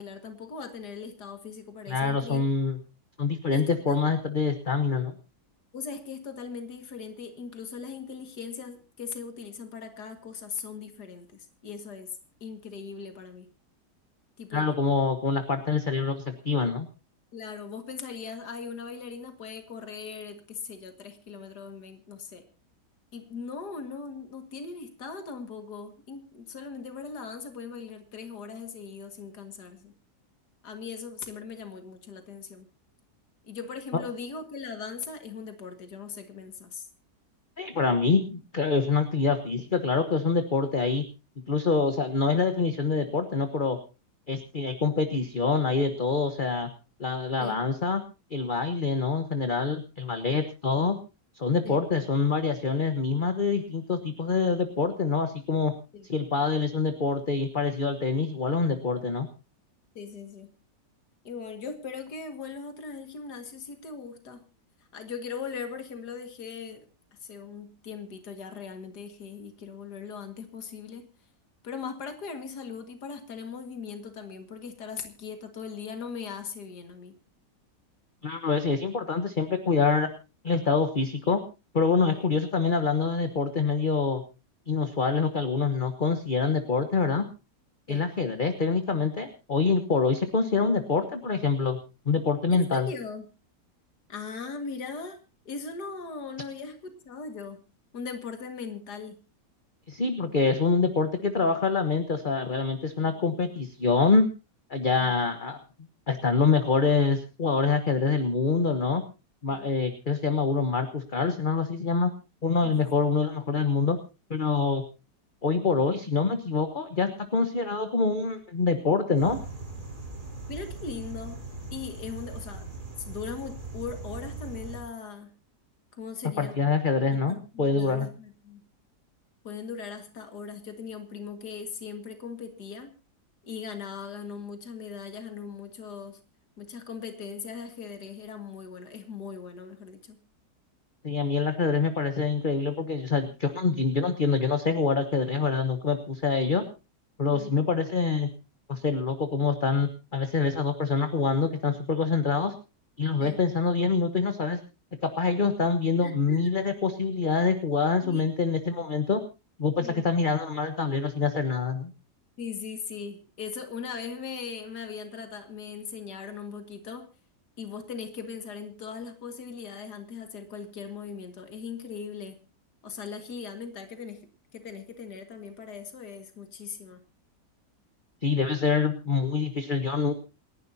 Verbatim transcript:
tampoco va a tener el estado físico para eso. Claro, Porque son, son es diferentes formas de estamina, ¿no? O sea, es que es totalmente diferente, incluso las inteligencias que se utilizan para cada cosa son diferentes. Y eso es increíble para mí. Claro, Tipo, como, como las partes del cerebro que se activan, ¿no? claro, vos pensarías, ay, una bailarina puede correr, qué sé yo, tres kilómetros en veinte, no sé. Y no, no, no tienen estado tampoco. In- solamente para la danza pueden bailar tres horas de seguido sin cansarse. A mí eso siempre me llamó mucho la atención. Y yo, por ejemplo, No, digo que la danza es un deporte, yo no sé qué pensás. sí, para mí claro, es una actividad física, claro que es un deporte ahí, incluso, o sea, no es la definición de deporte, ¿no? Pero este, hay competición, hay de todo, o sea, la, la Sí, danza, el baile, ¿no? En general, el ballet, todo, son sí, deportes, son variaciones mismas de distintos tipos de deportes, ¿no? Así como sí, si el pádel es un deporte y es parecido al tenis, igual es un deporte, ¿no? sí, sí, sí. Y bueno, yo espero que vuelvas otra vez al gimnasio si te gusta. Ah, yo quiero volver, por ejemplo, dejé hace un tiempito ya realmente dejé y quiero volver lo antes posible. Pero más para cuidar mi salud y para estar en movimiento también, porque estar así quieta todo el día no me hace bien a mí. Claro, es, es importante siempre cuidar el estado físico, pero bueno, es curioso también hablando de deportes medio inusuales o que algunos no consideran deporte, ¿verdad? El Sí. ajedrez técnicamente hoy por hoy se considera un deporte, por ejemplo, un deporte ¿En mental. serio? Ah, mira, eso no, no había escuchado yo. Un deporte mental. Sí, porque es un deporte que trabaja la mente, o sea, realmente es una competición. Allá están los mejores jugadores de ajedrez del mundo, ¿no? Ma- eh, creo que se llama uno Marcus Carlsen, algo así se llama, uno el mejor, uno de los mejores del mundo, pero hoy por hoy, si no me equivoco, ya está considerado como un deporte, ¿no? Mira qué lindo. Y es un, o sea, dura mu- hor- horas también la, ¿cómo Las sería? partidas de ajedrez, Las ¿no? Puede partidas, las durar. partidas. Pueden durar hasta horas. Yo tenía un primo que siempre competía y ganaba, ganó muchas medallas, ganó muchos, muchas competencias de ajedrez. Era muy bueno, es muy bueno, mejor dicho. Sí, a mí el ajedrez me parece increíble porque, o sea, yo no, enti- yo no entiendo, yo no sé jugar ajedrez, ¿verdad? Nunca me puse a ello, pero sí me parece, no sé, loco cómo están, a veces ves a dos personas jugando que están súper concentrados y los ves Sí. pensando diez minutos y no sabes, que capaz ellos están viendo miles de posibilidades de jugadas en su Sí, mente en este momento, y vos pensás que sí. estás mirando nomás el tablero sin hacer nada, ¿no? Sí, sí, sí. Eso una vez me, me habían tratado, me enseñaron un poquito y vos tenés que pensar en todas las posibilidades antes de hacer cualquier movimiento. Es increíble. O sea, la agilidad mental que tenés que, tenés que tener también para eso es muchísima. Sí, debe ser muy difícil. Yo no.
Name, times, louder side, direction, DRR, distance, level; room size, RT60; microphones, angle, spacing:
voice 1, 0.0-2.4 3.5-4.2 5.7-13.5 14.4-14.7 17.3-22.4 23.1-29.9 30.6-32.7 33.4-36.9 47.4-47.6 51.6-51.8 55.9-56.1 60.0-60.5 61.2-64.5 64.9-66.9 67.2-71.1 71.6-77.2 82.1-82.3 87.9-88.0 92.5-93.3 94.1-97.6 97.9-99.2 105.0-105.1 109.5-109.7 112.6-112.9 120.5-121.4 121.7-122.7 123.0-125.3 125.9-126.6 127.1-128.6 129.4-132.9 133.4-136.2 136.6-140.2 147.3-147.6 153.2-153.4 156.0-156.6 158.0-158.3 159.8-160.1 162.4-167.1 167.6-172.4 172.8-177.0, left 5 dB, 75° left, 7 dB, 2.5 m, -39 dB
voice 2, 1.9-2.8 3.2-5.1 14.5-16.9 33.9-34.0 37.6-41.0 41.5-43.8 44.3-46.7 47.0-48.0 48.3-51.0 51.3-55.7 56.0-59.3 78.2-80.1 80.4-81.4 81.7-84.2 84.7-87.2 87.9-91.8 92.0-92.9 99.9-104.3 104.7-105.6 106.1-109.0 109.4-112.1 112.4-114.0 114.3-114.8 115.4-119.4 126.4-128.1 141.0-146.6 147.2-148.3 148.7-152.5 153.0-154.6 155.0-159.2 159.6-161.9 178.2-180.1, left 4 dB, 30° left, 8 dB, 1.3 m, -25 dB
sound 1, 119.1-124.8, right 3 dB, 65° right, 5.0 m, -40 dB
29.0 x 11.5 x 2.8 m, 0.31 s
omnidirectional pair, 1.8 m